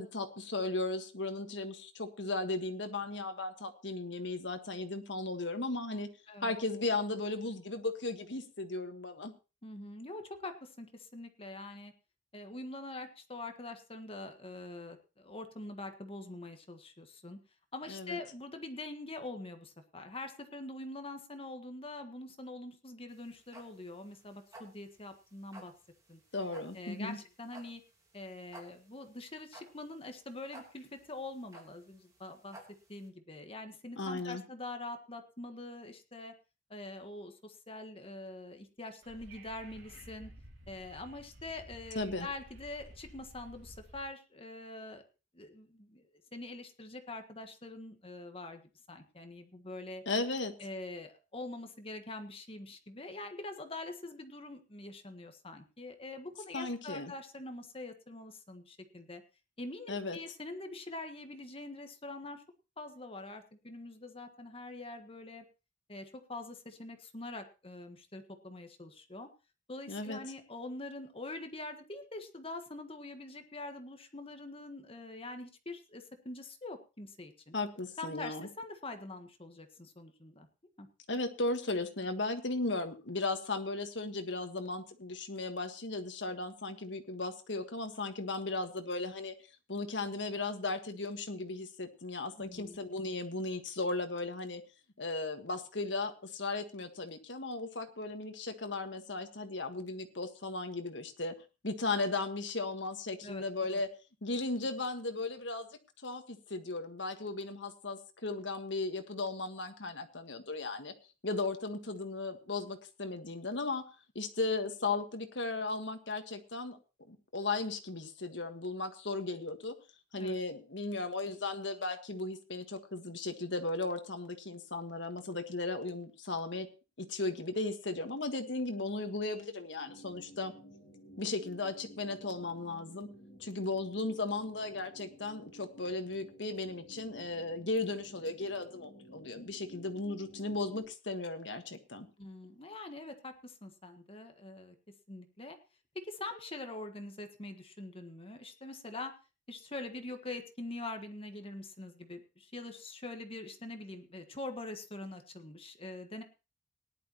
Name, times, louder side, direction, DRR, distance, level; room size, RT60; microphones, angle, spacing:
voice 1, 0.0-6.1 6.4-9.3 17.9-18.2 26.3-27.2 34.0-34.4 41.9-42.3 50.0-50.5 56.5-57.1 59.9-60.2 69.9-70.2 77.5-78.5 81.1-89.3 89.7-94.6 95.0-103.9 104.2-105.7 106.0-110.9 111.2-113.9 114.1-116.8 117.1-119.8 120.1-126.7 127.0-130.5 131.2-133.1 133.4-142.1, left 3 dB, 75° left, 7 dB, 1.6 m, -36 dB
voice 2, 9.6-11.9 12.3-17.4 17.7-25.7 26.1-26.2 26.7-27.8 28.1-32.6 32.9-36.3 36.7-40.3 40.7-45.0 45.3-50.0 50.6-59.2 59.6-62.4 62.8-65.4 65.9-69.3 69.7-77.5 78.0-80.5 80.8-80.9 92.4-92.8 103.2-103.4 120.2-120.4 142.2-144.7 145.1-145.6 145.9-149.1 149.5-156.2, left 2 dB, 30° left, 6 dB, 1.5 m, -44 dB
sound 1, 23.1-33.1, right 1 dB, 20° right, 3.1 m, -55 dB
Wind / Subway metro underground, 39.0-44.0, right 1 dB, 85° right, 3.0 m, -53 dB
sound 2, 129.9-140.8, equal, 50° left, 3.7 m, -54 dB
18.0 x 11.5 x 3.0 m, 0.30 s
head